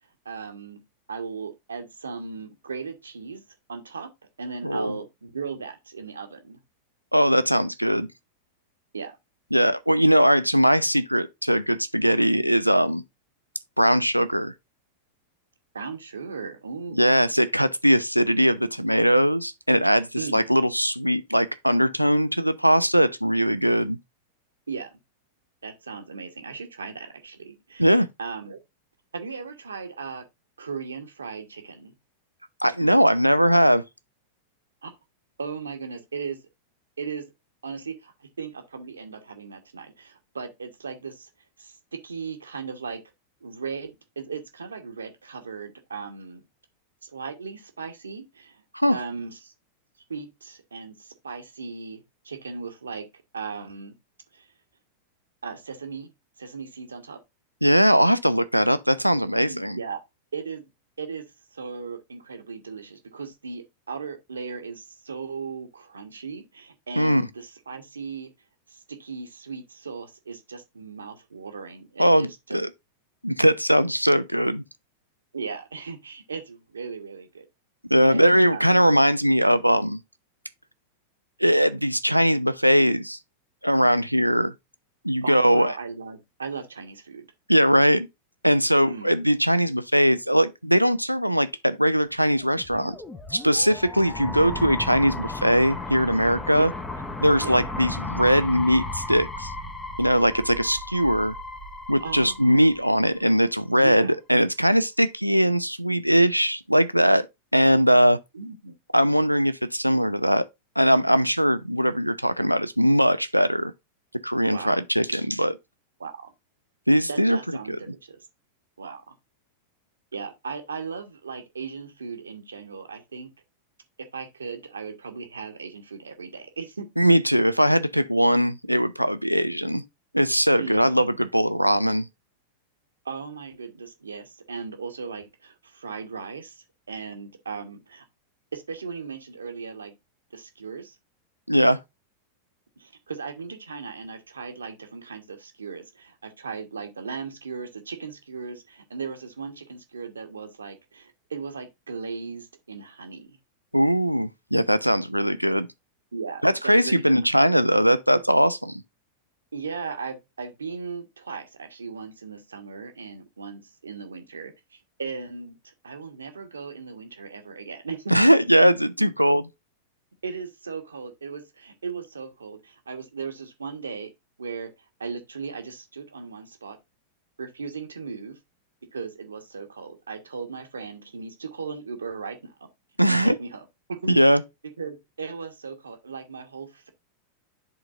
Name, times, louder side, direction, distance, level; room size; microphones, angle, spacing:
voice 1, 0.2-0.8 1.1-3.4 3.7-4.1 4.4-6.6 8.9-9.2 9.6-9.7 15.7-17.1 20.2-20.5 24.7-24.9 25.6-27.9 28.2-28.6 29.1-30.2 30.6-31.9 34.8-34.9 35.4-36.4 37.0-37.2 37.6-38.1 38.4-41.3 41.6-43.0 43.4-46.4 47.1-48.5 48.9-49.5 50.1-53.1 53.3-53.9 55.4-56.1 56.4-57.2 59.5-60.0 60.3-60.6 61.0-61.2 61.5-68.3 68.9-72.6 75.3-77.5 78.1-78.8 85.2-87.3 88.8-89.1 96.5-96.7 97.4-97.6 102.0-102.6 103.8-104.1 108.3-108.7 114.5-114.8 116.0-116.3 117.1-118.2 118.8-119.0 120.1-123.3 124.1-126.9 130.6-130.9 133.0-136.5 136.9-138.0 138.5-139.9 140.3-140.9 142.8-153.4 156.1-157.0 159.5-164.5 165.0-165.6 165.8-168.1 170.2-174.1 174.4-174.7 175.0-176.8 177.4-178.4 178.9-182.7 183.1-183.6 183.9-184.2 184.8-186.9, right 5 dB, 75° right, 1.1 m, -37 dB
voice 2, 4.6-5.0 7.1-8.1 9.5-13.0 13.8-14.5 16.9-24.0 27.8-28.1 32.6-33.8 48.7-49.0 57.6-59.8 67.0-67.3 72.0-72.7 73.2-74.6 77.9-80.0 81.4-83.2 83.6-84.5 85.0-85.7 87.5-88.1 88.4-93.0 93.3-96.7 97.2-99.5 100.0-101.3 101.9-107.3 107.5-108.2 108.9-110.4 110.8-113.7 114.2-115.6 116.9-117.4 117.7-117.8 127.0-129.8 130.1-132.0 141.5-141.8 153.7-155.7 156.4-158.8 168.1-169.5 183.0-183.4 184.1-184.4, equal, 90° right, 0.4 m, -20 dB
sound 1, 92.4-103.3, left 2 dB, 15° left, 0.9 m, -35 dB
11.0 x 3.8 x 2.4 m
figure-of-eight pair, 90°, 0 cm